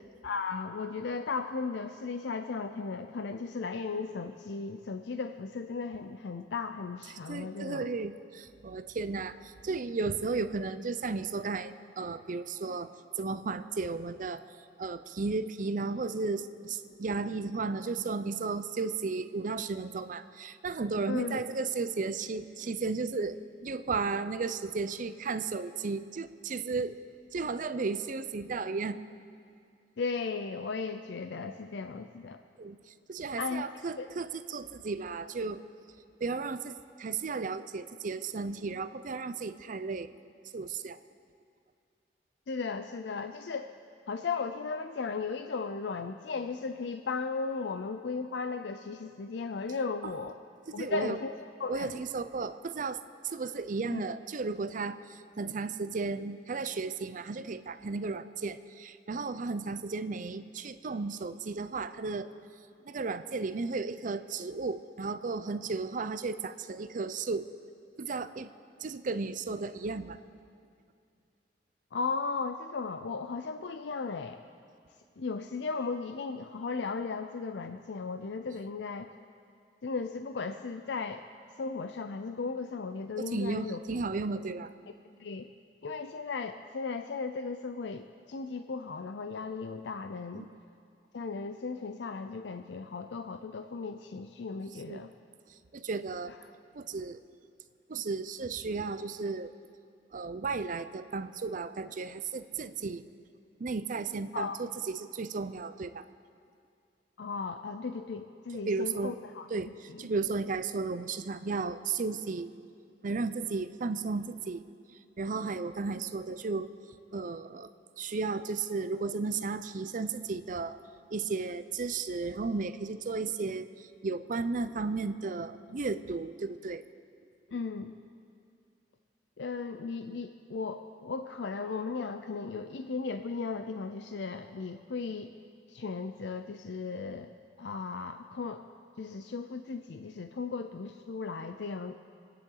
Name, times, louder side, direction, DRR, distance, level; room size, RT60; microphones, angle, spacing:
voice 1, 0.2-7.9 21.1-21.4 30.0-32.4 33.4-33.7 34.0-34.1 42.5-43.7 44.1-50.4 50.7-51.3 51.6-51.9 53.9-54.0 71.9-74.4 75.2-79.1 79.8-81.2 81.6-83.8 85.2-85.5 85.8-90.5 91.1-95.1 104.3-104.6 107.2-109.5 109.9-110.0 127.5-127.9 129.4-135.3 135.7-137.3 137.6-138.6 139.0-142.0, left 4 dB, 85° left, 8 dB, 0.5 m, -36 dB
voice 2, 7.3-14.4 14.8-27.0 27.3-29.0 32.6-35.6 36.2-40.1 40.5-41.0 50.0-50.1 50.7-51.2 51.7-62.3 62.8-67.5 68.0-68.5 68.8-70.2 83.2-84.7 90.3-90.6 94.7-95.1 95.7-96.4 96.7-97.2 97.9-99.5 100.1-103.0 103.6-106.0 108.5-109.1 109.5-112.5 113.0-114.7 115.2-116.7 117.1-117.7 118.0-120.8 121.1-126.8, right 4 dB, 50° right, 12 dB, 0.5 m, -34 dB
27.0 x 10.0 x 3.9 m, 2.3 s
head